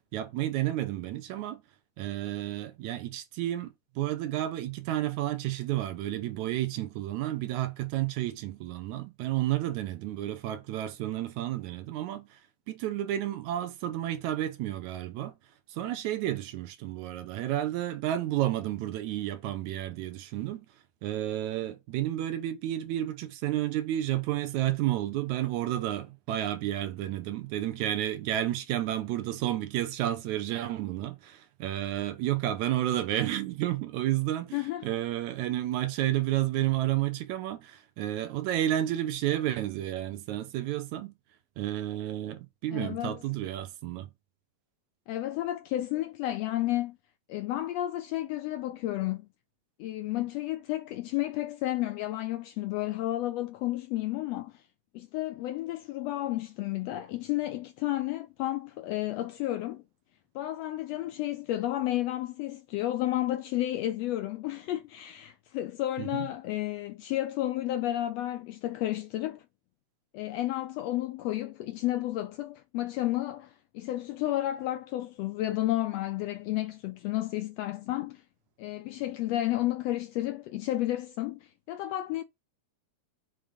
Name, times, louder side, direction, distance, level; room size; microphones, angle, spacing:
voice 1, 0.1-1.6 2.0-12.4 12.7-15.4 15.7-20.7 21.0-41.1 41.6-44.1 66.0-66.3, right 13 dB, 85° right, 2.2 m, -31 dB
voice 2, 34.5-34.9 42.7-43.2 45.1-47.0 47.3-49.3 49.8-54.6 54.9-59.8 60.3-69.4 70.1-78.2 78.6-82.2, left 15 dB, 85° left, 1.4 m, -32 dB
5.5 x 3.7 x 5.1 m
omnidirectional pair, 3.4 m